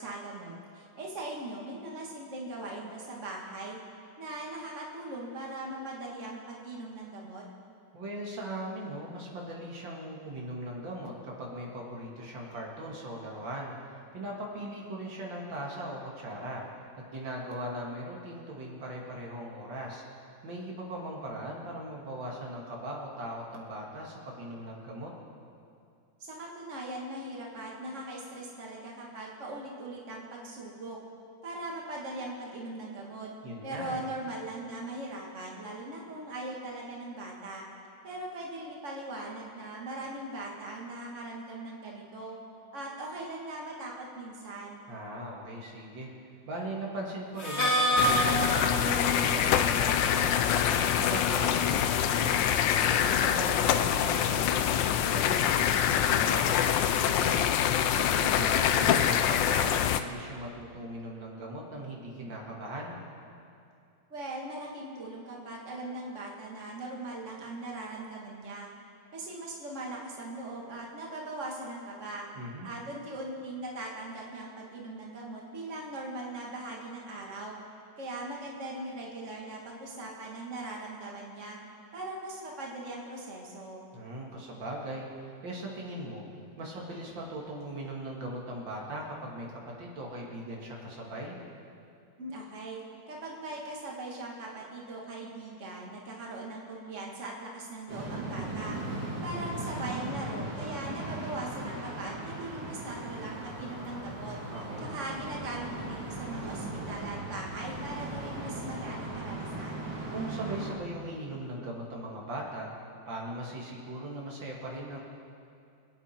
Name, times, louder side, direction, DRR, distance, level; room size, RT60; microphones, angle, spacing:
voice 1, 0.0-3.8 4.2-7.4 26.2-31.0 31.4-33.3 33.6-37.7 38.0-42.4 42.7-44.8 64.1-68.7 69.1-72.3 72.6-77.6 78.0-81.6 81.9-83.8 92.2-92.8 93.1-98.8 99.2-104.4 104.8-109.8, right 2 dB, 40° right, -2 dB, 2.2 m, -40 dB
voice 2, 7.9-25.1 33.4-34.0 44.9-52.4 52.9-54.6 55.0-57.4 57.9-63.0 72.4-72.7 83.9-86.2 86.6-91.4 104.5-104.9 110.1-112.7 113.1-115.0, right 1 dB, 80° right, -2 dB, 2.7 m, -39 dB
Harmonica, 47.4-53.1, left 1 dB, 35° left, 1.9 m, -31 dB
sound 1, 48.0-60.0, left 9 dB, 80° left, 1.3 m, -25 dB
sound 2, 97.9-110.7, right 2 dB, 60° right, 2.8 m, -38 dB
26.0 x 8.8 x 4.4 m, 2.5 s
omnidirectional pair, 2.0 m